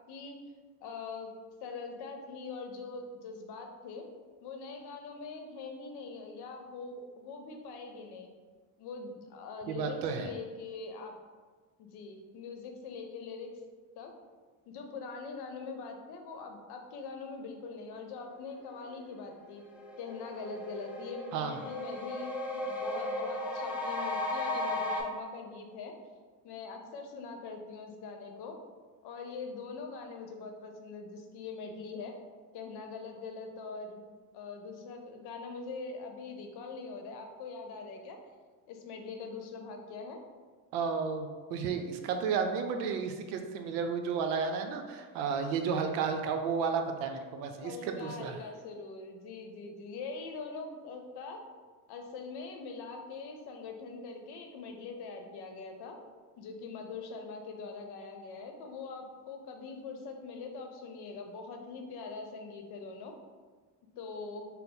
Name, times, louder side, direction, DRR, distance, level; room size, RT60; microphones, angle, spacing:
voice 1, 0.1-0.4 0.8-1.3 1.6-4.1 4.4-8.3 8.8-11.1 11.8-13.5 14.0-14.1 14.7-19.6 20.0-25.9 26.4-28.5 29.0-32.1 32.5-34.0 34.3-38.2 38.7-40.2 47.6-51.4 51.9-56.0 56.4-63.1 64.0-64.5, left 4 dB, 60° left, 4 dB, 0.7 m, -43 dB
voice 2, 9.7-10.3 21.3-21.6 40.7-48.4, right 5 dB, 90° right, 6 dB, 0.6 m, -32 dB
sound 1, 19.2-19.3 19.7-25.0, left 1 dB, 5° right, 0.5 m, -36 dB
4.1 x 2.0 x 3.7 m, 1.5 s
supercardioid pair, 90°, 44 cm